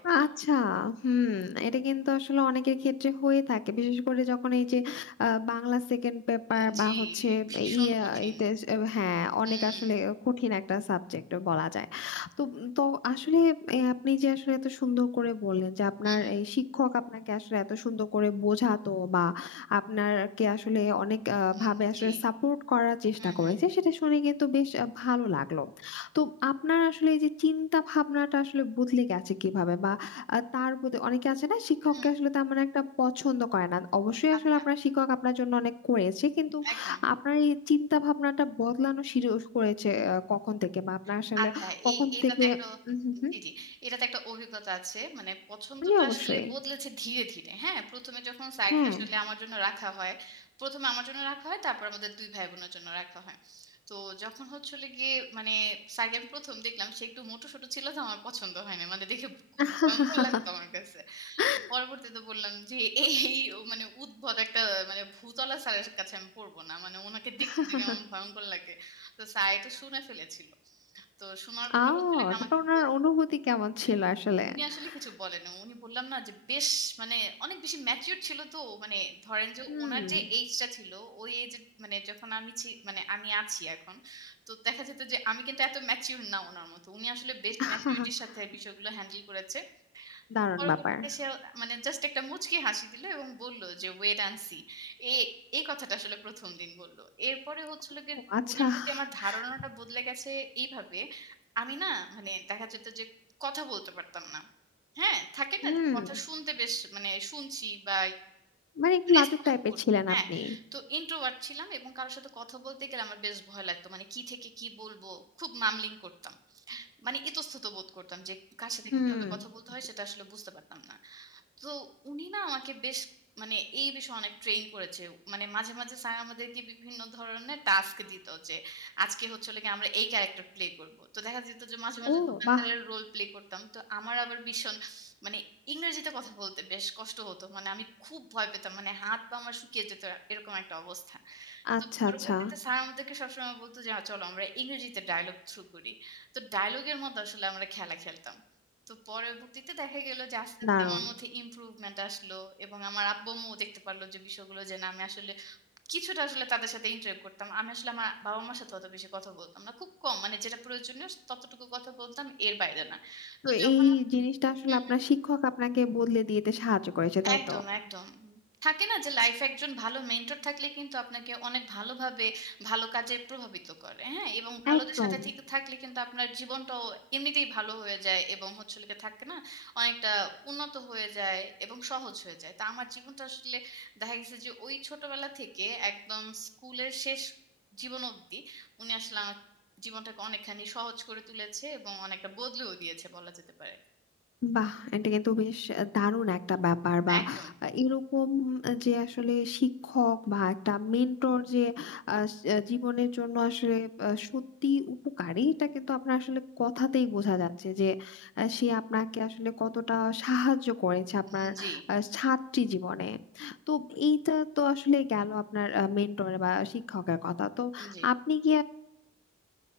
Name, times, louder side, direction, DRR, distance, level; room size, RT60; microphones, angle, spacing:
voice 1, 0.0-41.5 42.0-42.6 42.9-43.3 45.8-46.5 48.7-49.1 59.6-60.4 61.4-61.7 67.6-68.0 71.7-74.5 79.7-80.2 87.6-88.1 90.3-91.1 98.3-99.4 105.6-106.2 108.8-110.6 118.9-119.5 132.1-132.7 141.6-142.5 150.6-151.1 163.4-167.6 174.7-175.3 194.4-218.6, left 7 dB, 65° left, 17 dB, 0.3 m, -28 dB
voice 2, 6.5-8.4 9.5-9.9 16.0-16.3 21.6-22.2 23.2-23.5 31.9-32.1 34.6-34.7 36.6-37.0 41.4-42.8 43.3-61.4 61.7-70.5 70.9-72.8 73.8-73.9 74.5-89.6 89.9-90.2 90.6-98.2 98.5-103.1 103.4-104.4 105.0-108.2 109.1-109.3 110.1-116.0 116.2-116.3 116.7-123.1 123.4-141.6 142.1-148.4 148.9-155.6 155.9-164.0 164.7-164.8 167.2-187.3 187.8-189.3 189.8-193.3 193.6-193.8 197.1-197.5 211.3-211.8 217.8-218.1, right 4 dB, 20° right, 10 dB, 0.5 m, -36 dB
8.2 x 5.6 x 5.6 m, 0.90 s
head